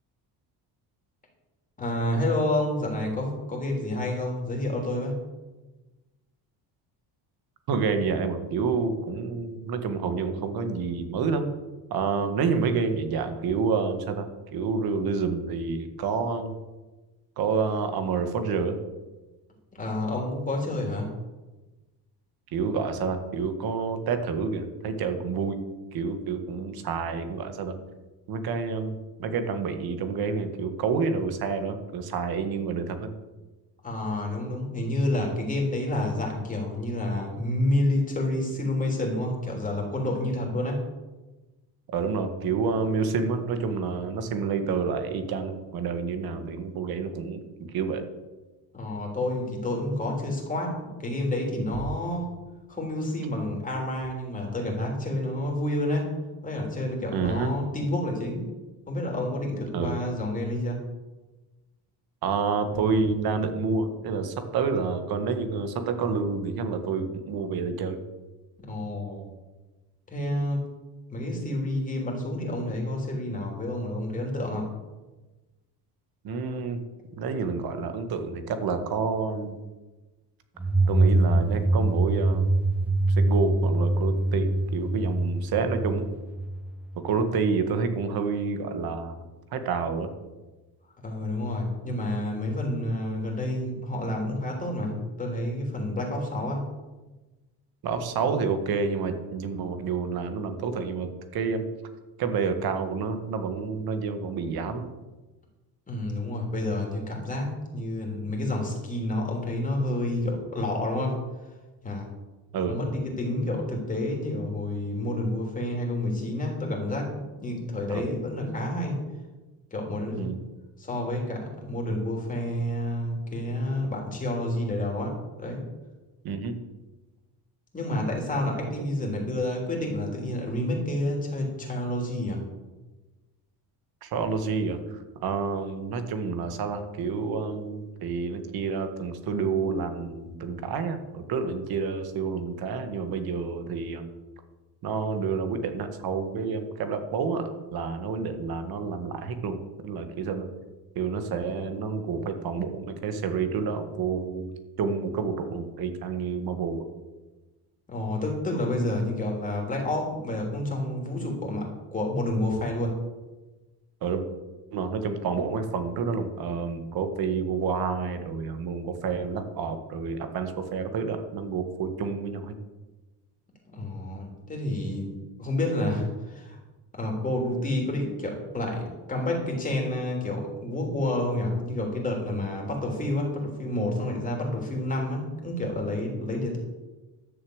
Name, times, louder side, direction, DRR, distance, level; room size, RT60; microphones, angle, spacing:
voice 1, 1.8-5.1 19.8-21.1 33.8-40.8 48.7-52.3 52.7-56.1 56.4-58.4 58.9-60.8 68.7-69.3 70.1-70.6 71.1-74.7 91.0-96.6 105.9-111.2 111.8-112.1 112.7-119.0 119.7-120.3 120.8-125.6 127.7-132.4 157.9-162.9 173.7-175.1 175.4-176.6 176.9-186.6, left 1 dB, 20° left, 0 dB, 3.3 m, -29 dB
voice 2, 7.7-11.5 11.9-16.5 17.4-18.8 22.5-25.6 25.9-27.7 28.3-33.1 41.9-47.4 47.7-48.0 51.9-52.0 57.1-57.5 59.7-59.9 62.2-68.0 76.2-76.8 77.2-79.6 80.9-82.5 83.2-86.1 87.0-89.2 89.5-90.1 97.8-101.6 102.2-104.9 112.5-112.8 117.9-118.0 120.1-120.4 126.2-126.5 134.0-144.0 144.8-149.6 149.8-150.5 151.0-154.5 154.8-156.9 164.0-164.2 164.7-172.5, right 5 dB, 60° right, 7 dB, 1.8 m, -29 dB
sound 1, 80.6-87.1, right 2 dB, 5° right, 0.4 m, -24 dB
12.0 x 7.1 x 8.0 m, 1.1 s
cardioid pair, 155°, 41 cm